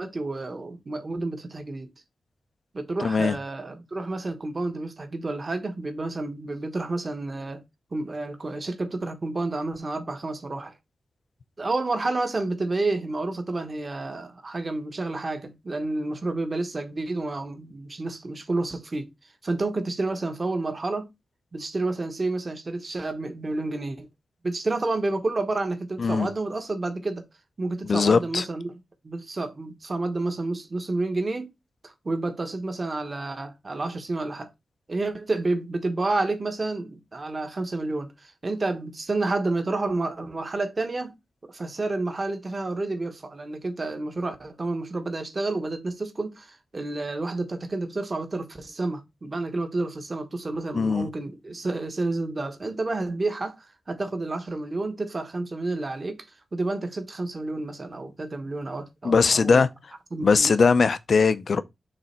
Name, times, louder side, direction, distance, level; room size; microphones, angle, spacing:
voice 1, 0.0-1.9 2.7-7.6 7.9-10.7 11.6-19.1 19.4-21.1 21.5-24.1 24.4-27.3 27.6-28.8 29.0-31.5 31.8-34.5 34.9-41.2 41.4-56.2 56.5-59.6 60.1-60.5, right 2 dB, 35° right, 1.1 m, -30 dB
voice 2, 3.0-3.4 26.0-26.3 27.9-28.4 50.7-51.1 59.0-59.7 60.2-61.6, left 5 dB, 55° left, 0.6 m, -20 dB
6.6 x 3.4 x 4.3 m
wide cardioid pair, 115°, 0 cm